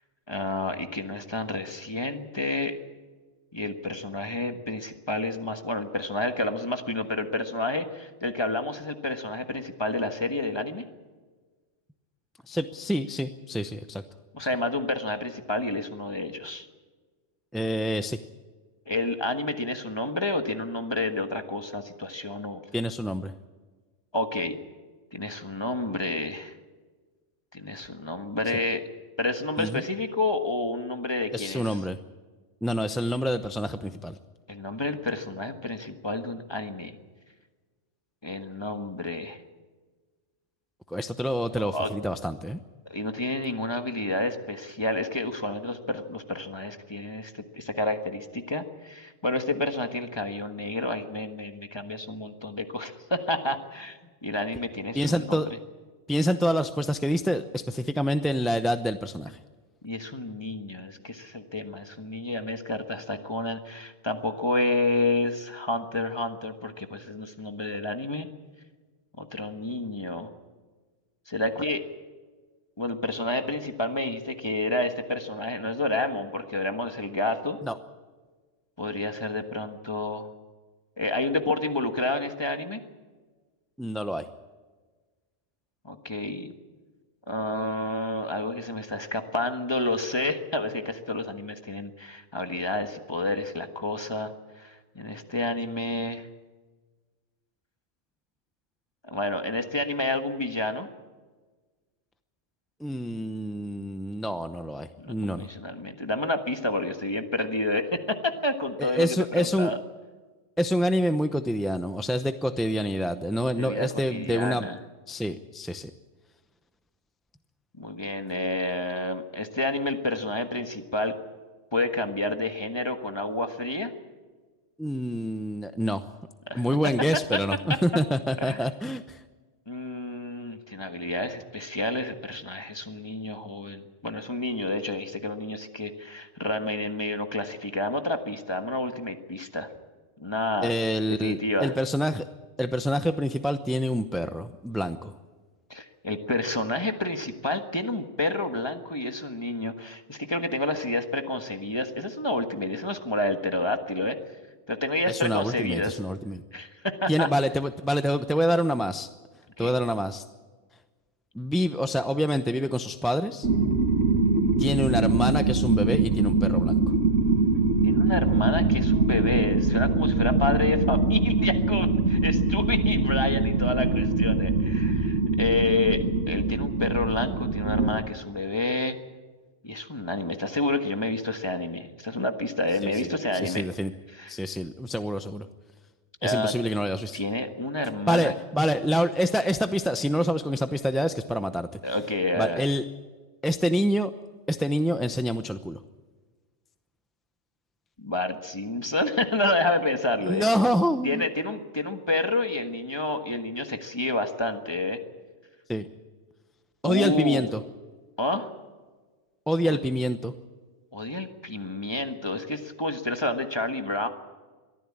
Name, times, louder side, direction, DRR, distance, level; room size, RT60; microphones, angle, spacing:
voice 1, 0.3-2.7 3.5-10.8 14.3-16.7 18.9-22.6 24.1-24.6 25.1-26.5 27.5-28.8 29.2-31.8 34.5-37.0 38.2-39.4 41.6-41.9 42.9-55.6 59.8-68.3 69.2-70.3 71.3-71.8 72.8-77.6 78.8-80.3 81.0-82.8 85.8-86.5 87.3-94.3 94.6-96.3 99.0-100.9 105.0-109.8 113.6-114.8 117.8-121.1 121.7-123.9 126.5-126.6 128.4-128.6 129.7-139.7 140.2-140.7 141.2-141.7 145.7-154.2 154.7-156.0 156.5-157.3 159.6-159.7 167.8-179.0 179.6-183.7 184.2-184.3 186.2-186.5 187.1-188.3 191.8-192.6 198.0-200.4 201.0-205.0 206.8-207.5 208.2-208.5 209.6-209.8 210.9-214.1, left 2 dB, 20° left, 7 dB, 1.5 m, -29 dB
voice 2, 12.5-14.0 14.4-14.5 17.5-18.2 22.7-23.3 29.6-29.8 31.3-32.0 32.6-34.2 40.9-42.6 54.9-55.5 56.1-59.4 77.6-77.8 83.8-84.3 102.8-105.5 108.8-109.7 110.6-114.7 115.1-115.9 124.8-126.0 126.5-129.2 140.6-142.3 142.6-145.1 155.1-156.4 157.1-159.1 159.6-160.2 161.3-163.5 164.6-166.8 182.8-182.9 183.4-183.9 184.3-185.5 186.2-187.2 188.1-191.7 192.4-192.8 193.4-194.1 194.5-195.8 200.2-201.2 205.7-205.9 206.8-207.6 209.5-210.3, equal, ahead, 9 dB, 0.6 m, -27 dB
sound 1, 163.4-177.9, right 3 dB, 80° right, 2.4 m, -23 dB
23.0 x 14.5 x 8.7 m, 1.3 s
omnidirectional pair, 1.2 m